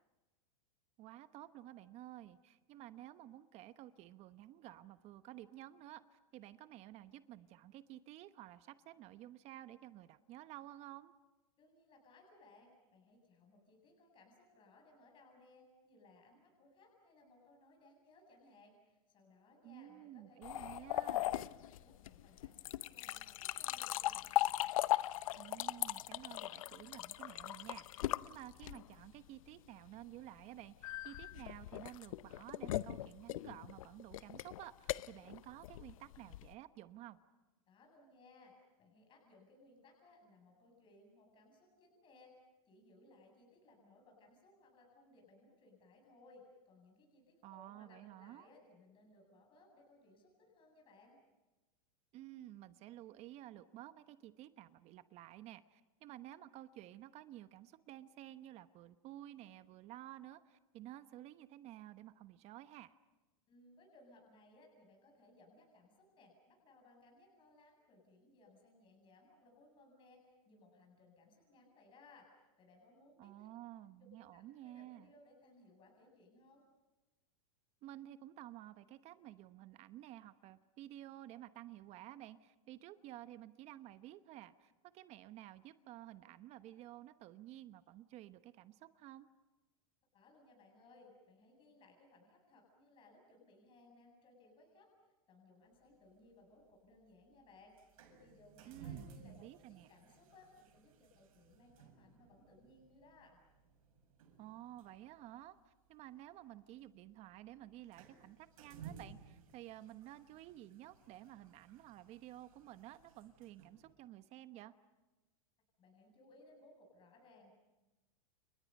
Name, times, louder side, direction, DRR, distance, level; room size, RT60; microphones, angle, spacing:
voice 1, 1.0-11.1 19.6-21.3 25.3-37.2 47.4-48.5 52.1-63.0 73.2-75.1 77.8-89.3 98.6-99.9 104.4-114.7, right 14 dB, 35° right, 12 dB, 1.1 m, -53 dB
voice 2, 11.6-24.3 37.7-51.2 63.5-73.5 74.0-76.6 90.1-103.4 115.8-117.5, left 2 dB, 30° left, 2 dB, 7.8 m, -64 dB
sound 1, 20.4-29.1 30.8-36.5, left 15 dB, 70° left, 0.8 m, -39 dB
sound 2, 95.7-113.9, right 7 dB, 80° right, 6.8 m, -59 dB
30.0 x 30.0 x 5.4 m, 1.1 s
supercardioid pair, 140°, 18 cm